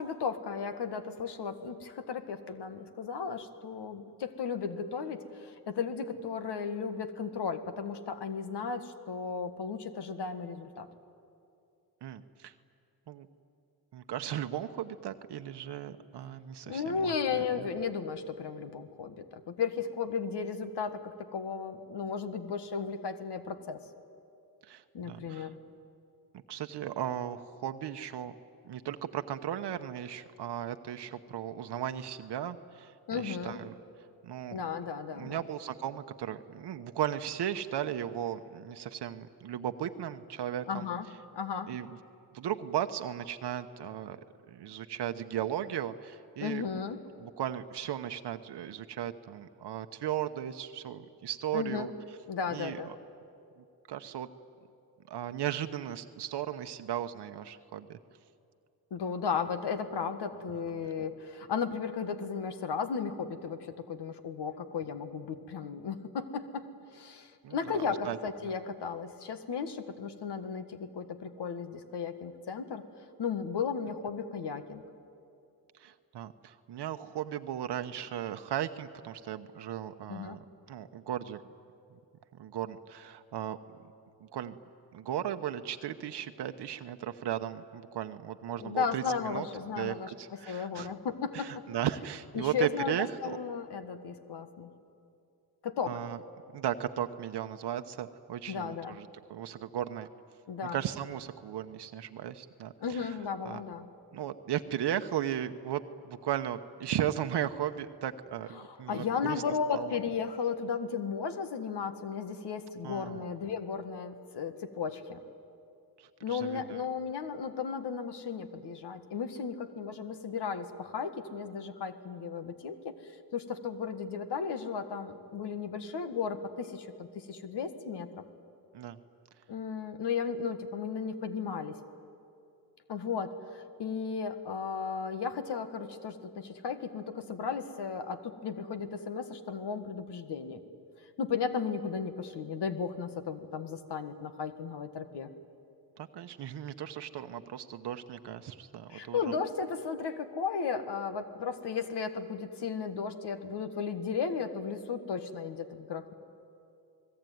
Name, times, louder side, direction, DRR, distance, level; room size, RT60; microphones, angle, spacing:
voice 1, 0.0-10.9 16.7-23.8 24.9-25.6 33.1-33.6 34.5-35.4 40.7-41.1 41.3-41.7 46.4-47.0 51.5-51.9 52.3-52.9 58.9-66.7 66.9-72.8 73.2-74.8 80.1-80.4 88.6-90.1 90.5-91.6 92.3-94.7 95.6-96.0 98.5-99.0 100.5-100.8 102.8-103.9 108.6-115.2 116.2-123.0 123.3-128.2 129.5-131.8 132.9-140.6 141.2-145.3 148.9-156.1, left 6 dB, 75° left, 9 dB, 1.7 m, -35 dB
voice 2, 12.0-12.5 13.1-13.3 13.9-17.6 24.6-25.5 26.5-28.3 28.6-33.7 34.2-34.6 35.1-40.9 41.7-42.0 42.3-44.2 44.5-46.7 47.2-51.9 52.5-52.9 53.9-54.3 55.1-58.0 60.7-60.8 67.4-68.2 68.4-68.5 75.7-80.4 80.7-81.4 82.3-83.6 84.2-84.6 84.9-89.4 89.7-90.9 91.3-93.4 95.9-96.2 96.5-100.1 100.6-103.2 103.4-103.6 104.1-109.4 109.7-110.0 112.8-113.3 116.0-116.8 128.7-129.0 146.0-149.3, right 10 dB, 75° right, 8 dB, 0.9 m, -36 dB
28.0 x 20.0 x 9.3 m, 2.6 s
cardioid pair, 75°, 41 cm